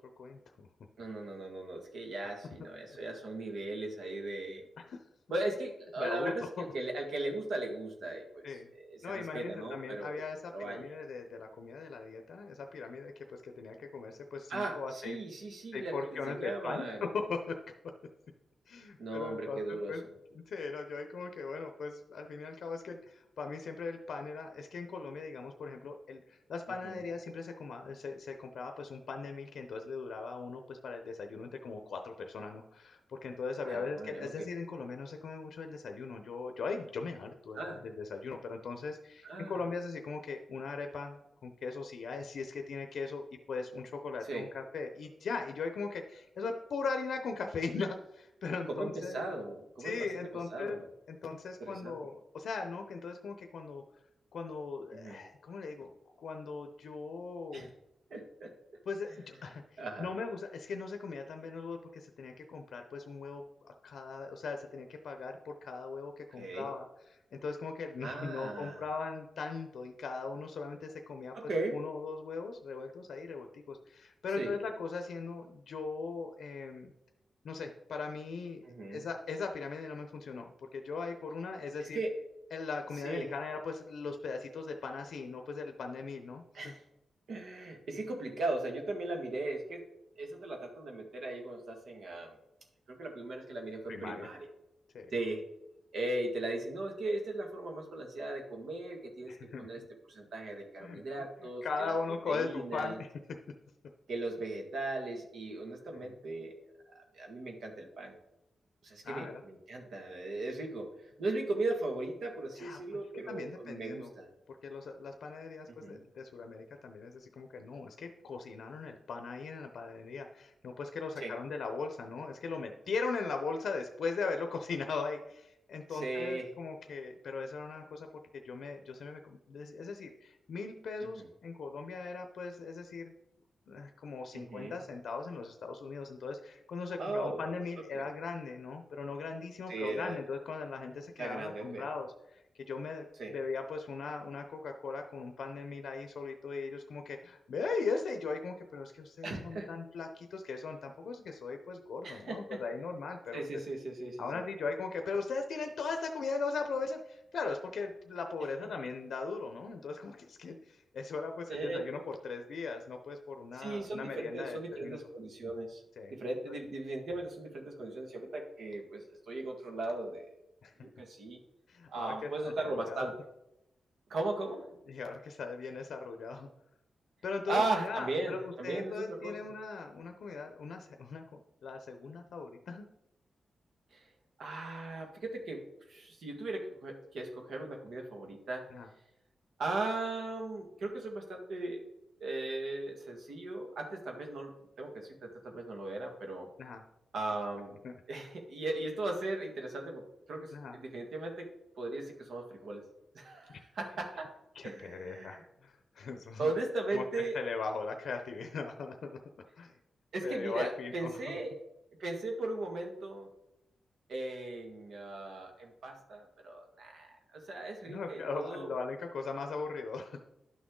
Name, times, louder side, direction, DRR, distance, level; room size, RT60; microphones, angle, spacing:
voice 1, 0.2-0.7 2.9-3.0 4.8-5.0 6.0-6.6 8.4-8.7 9.0-15.2 15.7-17.6 18.7-20.0 20.3-43.2 43.5-49.2 49.8-50.8 51.1-53.8 54.3-55.9 56.2-57.7 58.9-76.9 77.4-82.0 82.5-86.7 93.9-94.3 94.9-95.1 99.3-99.9 100.8-101.0 101.6-103.1 105.9-106.1 109.0-109.4 112.6-112.8 113.3-114.1 114.6-128.1 128.4-133.1 133.7-153.4 154.2-165.0 166.0-166.1 166.5-166.6 170.6-170.7 171.7-172.5 172.9-173.0 174.9-176.5 177.2-181.2 181.6-182.9 188.7-188.9 196.6-196.8 197.8-197.9 200.5-200.7 203.5-203.6 204.5-206.5 206.9-207.0 207.3-209.1 209.5-209.7 210.2-211.4 217.8-220.3, left 4 dB, 75° left, 5 dB, 0.7 m, -39 dB
voice 2, 1.0-4.6 5.3-8.5 8.7-10.2 10.5-10.8 14.5-17.0 19.0-20.0 26.8-27.0 33.6-34.3 37.5-37.8 39.2-39.6 44.2-44.5 48.7-50.1 50.5-50.8 51.6-51.9 54.9-55.2 57.5-57.7 58.1-58.5 59.8-60.1 66.4-66.7 68.0-68.8 71.3-71.8 74.4-74.5 78.6-79.0 81.8-82.2 83.0-83.3 86.5-86.8 87.3-89.8 90.2-92.4 92.9-94.5 95.1-95.4 95.9-99.8 100.1-101.9 102.3-103.0 104.1-106.5 106.9-108.1 108.8-110.9 111.2-114.3 115.7-116.0 121.2-121.3 125.9-126.5 131.0-131.3 134.3-134.8 137.0-137.4 137.9-138.1 139.7-140.2 141.2-141.9 143.2-143.3 149.2-149.7 152.0-152.6 153.3-154.4 161.5-161.8 163.5-165.8 166.1-170.3 170.8-171.4 171.9-173.2 174.1-174.6 177.5-179.3 183.9-184.1 184.4-185.6 185.9-188.6 189.6-191.8 192.2-194.5 194.8-196.5 197.1-197.8 198.1-201.5 201.8-202.8 203.1-204.3 204.6-205.4 206.4-207.4 210.1-211.6 212.0-213.3 214.1-218.7, right 2 dB, 70° right, 2 dB, 1.8 m, -38 dB
11.0 x 6.2 x 3.8 m, 0.87 s
wide cardioid pair, 130°, 0 cm